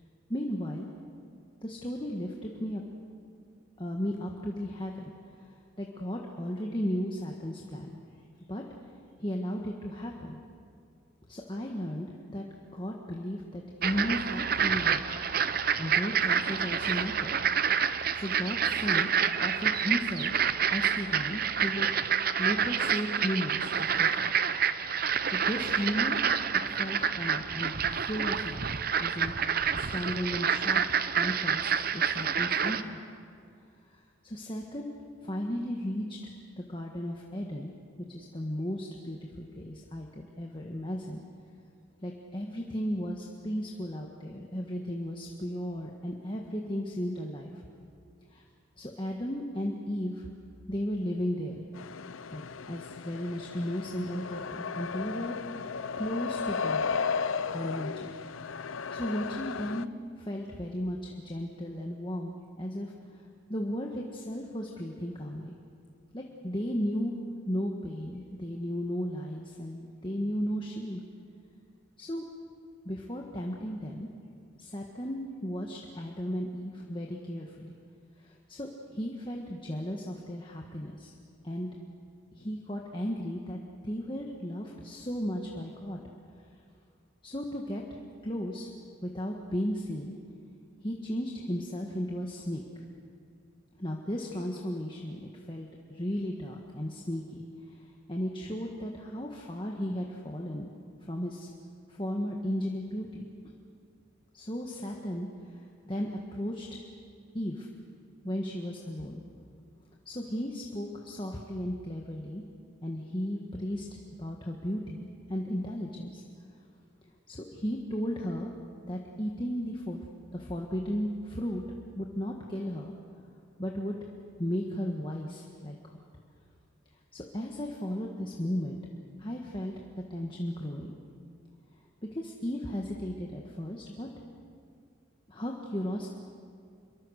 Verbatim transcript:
Meanwhile, the story lifted me up, uh, me up to the heaven. Like God already knew Satan's plan, but he allowed it to happen. So I learned that God believed that humans had free will, and their choices also mattered. So God's Son offered himself as the one who would later save humans after fall. So this moment, it felt calm and full of life, as in standing in sharp contrast to Satan's evil. So Satan finally reached the Garden of Eden, which is the most beautiful place I could ever imagine. Like everything was peaceful out there, everything was pure, and everything seemed alive. So Adam and Eve, they were living there, like, as very much innocent and happy, and they were close to God, I imagine. So watching them felt very much gentle and warm, as if the world itself was breathing calmly. Like they knew no pain, they knew no lies, and they knew no shame. So before tempting them, Satan watched Adam and Eve very carefully. So he felt jealous of their happiness, and he got angry that they were loved so much by God. So to get close without being seen, he changed himself into a snake. Now this transformation, it felt really dark and sneaky, and it showed that how far he had fallen from his former angelic beauty. So Satan then approached Eve when she was alone. So he spoke softly and cleverly, and he praised about her beauty and intelligence. So he told her that eating the, for- the forbidden fruit would not kill her, but would make her wise like God. So as I followed this movement, I felt the tension growing. Because Eve hesitated at first, but her curiosity,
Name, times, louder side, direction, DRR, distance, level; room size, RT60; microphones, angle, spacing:
voice 1, 0.3-0.9 1.6-2.8 3.8-8.0 8.5-8.6 9.2-10.4 11.3-12.4 12.7-15.0 15.8-17.3 18.1-19.1 19.4-20.4 20.7-21.9 22.4-24.4 25.3-26.2 26.5-29.3 29.7-33.0 33.8-34.9 35.2-36.3 36.6-37.7 38.1-41.2 42.0-47.6 48.3-48.4 48.8-50.3 50.7-51.7 52.3-52.4 52.7-55.4 56.0-56.8 57.5-58.1 58.6-59.9 60.2-63.2 63.5-65.6 66.1-67.1 67.5-71.0 72.0-72.2 72.8-74.1 74.6-77.8 78.2-81.1 81.4-81.7 82.3-83.6 83.8-86.0 86.4-86.5 87.2-87.8 88.2-88.7 89.0-90.2 90.8-92.8 93.8-100.7 101.1-101.5 101.9-103.5 104.3-106.8 107.3-107.7 108.2-109.2 110.0-112.4 112.8-113.8 114.2-116.2 117.3-118.5 118.8-120.0 120.3-121.6 122.0-122.9 123.6-123.9 124.4-126.0 127.1-128.8 129.2-131.0 132.1-134.1 135.3-136.1, equal, 25° left, 0 dB, 1.6 m, -35 dB
sound 1, 13.8-32.8, right 7 dB, 45° right, 0.8 m, -28 dB
sound 2, 51.7-59.9, left 5 dB, 90° left, 0.6 m, -35 dB
27.5 x 23.5 x 6.6 m, 2.4 s
head